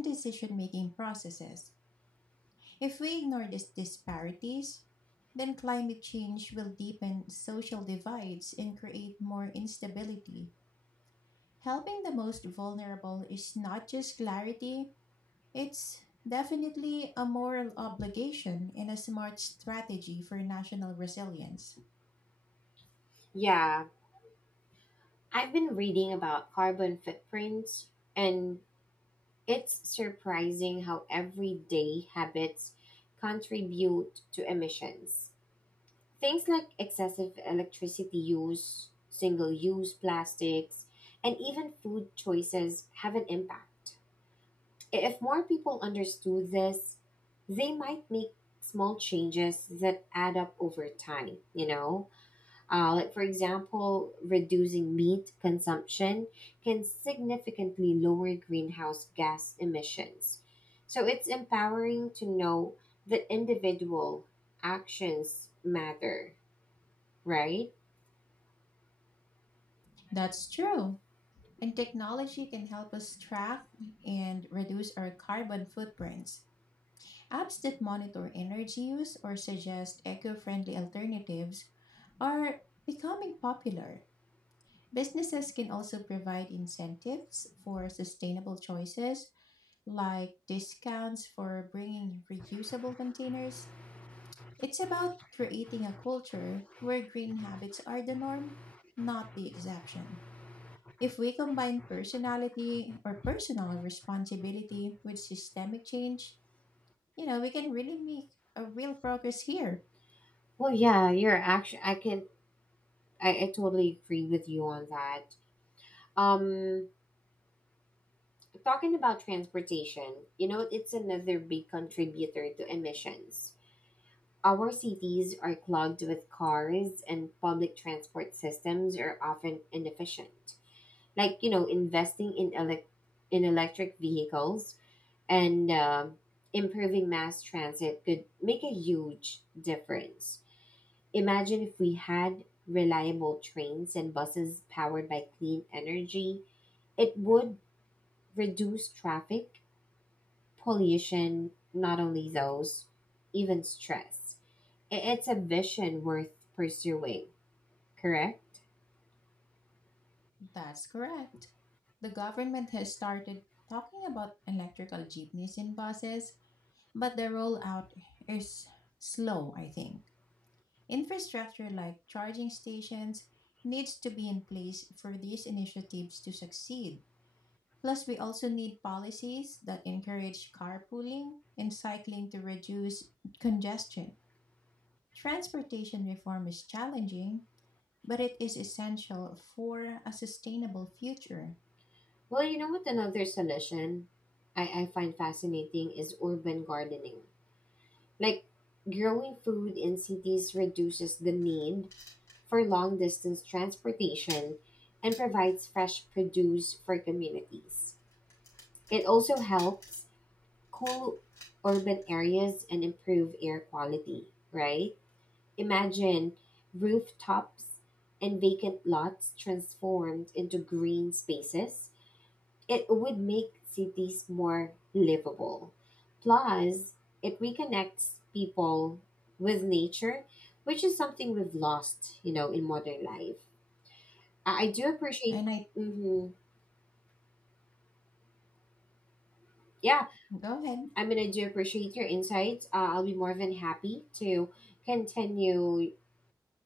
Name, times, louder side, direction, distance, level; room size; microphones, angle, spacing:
voice 1, 0.0-1.6 2.6-4.8 5.3-10.5 11.6-14.8 15.5-21.7 70.1-71.0 71.6-76.4 77.0-81.6 81.9-82.5 83.0-84.0 84.9-89.2 89.9-93.6 94.6-98.5 99.0-100.2 101.0-106.3 107.2-108.2 108.6-109.8 160.4-161.3 162.0-163.4 163.7-166.3 166.9-170.0 170.9-173.2 173.6-177.0 177.8-183.0 183.4-184.1 185.1-187.4 188.0-191.5 235.3-235.6 240.4-240.9, left 4 dB, 55° left, 1.5 m, -37 dB
voice 2, 23.3-23.9 25.3-27.8 28.2-28.6 29.5-32.5 33.2-34.1 34.3-35.1 36.2-38.9 39.1-40.7 41.0-43.6 44.9-46.8 47.5-48.3 48.7-52.0 52.5-60.4 60.9-62.7 63.1-64.2 64.6-65.3 65.6-66.3 67.3-67.7 93.8-94.5 99.9-100.8 110.6-112.3 113.2-115.2 115.8-116.9 118.7-123.5 124.4-130.3 131.2-132.8 133.3-134.6 135.3-136.2 136.5-140.4 141.1-146.4 147.0-147.6 148.3-149.4 150.6-152.8 153.3-154.0 154.9-156.3 156.6-157.2 158.0-158.3 192.3-194.0 194.6-197.2 198.2-198.4 198.9-201.9 202.5-204.6 205.0-207.6 208.9-209.8 210.7-211.1 211.6-214.3 214.5-214.9 215.6-216.3 216.7-217.4 218.2-221.7 222.7-223.5 223.7-225.7 226.2-226.8 227.2-227.9 228.3-229.0 229.4-233.3 233.9-234.0 234.5-235.4 235.8-236.3 239.8-240.2 241.0-245.9, left 1 dB, 15° left, 0.7 m, -32 dB
sound 1, 200.0-202.8 203.1-203.4 203.6-213.0, left 1 dB, 40° left, 2.7 m, -51 dB
7.5 x 5.1 x 2.6 m
wide cardioid pair, 130°, 7 cm